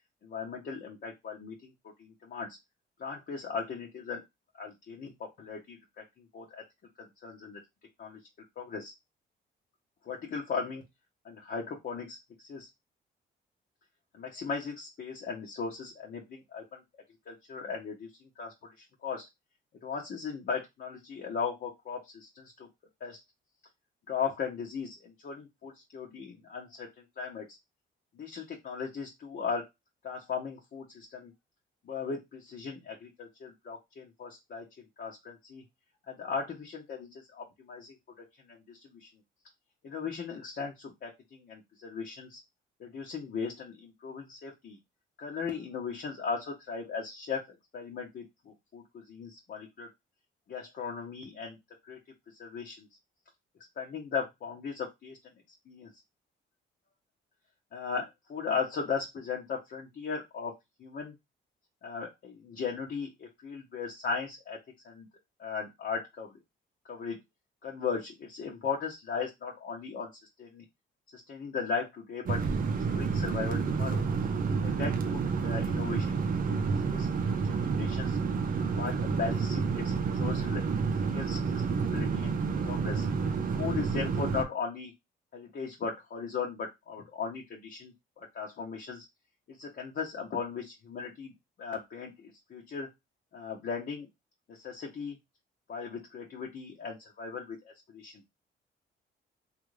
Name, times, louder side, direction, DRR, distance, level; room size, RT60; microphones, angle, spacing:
voice 1, 0.2-1.7 2.0-2.5 3.0-4.2 4.6-5.1 5.4-6.6 7.2-7.6 8.0-8.2 8.6-8.9 10.1-10.8 11.2-12.7 14.1-16.8 17.3-18.1 18.4-18.5 19.0-19.3 19.8-22.7 23.0-23.2 24.1-26.9 27.2-27.6 28.2-29.7 30.0-31.3 31.8-34.7 35.0-35.6 36.1-38.0 38.5-39.1 39.8-42.4 42.8-44.8 45.2-47.4 47.7-49.9 50.5-51.6 51.9-52.0 52.4-52.9 53.8-55.2 55.7-55.9 57.7-60.5 60.8-61.1 61.8-64.6 64.8-65.1 65.4-66.4 66.9-67.2 67.6-70.1 70.4-70.6 71.1-72.6 72.9-74.0 74.5-76.2 76.5-78.2 78.7-80.6 81.1-82.3 82.7-83.1 83.5-84.9 85.3-89.1 89.5-91.3 91.6-92.9 93.3-94.1 94.5-95.2 95.7-98.1, left 5 dB, 55° left, -2 dB, 1.0 m, -37 dB
Air Conditioner, 72.3-84.4, right 5 dB, 45° right, 0.6 m, -29 dB
3.2 x 2.5 x 3.2 m, 0.19 s
cardioid pair, 90°, 20 cm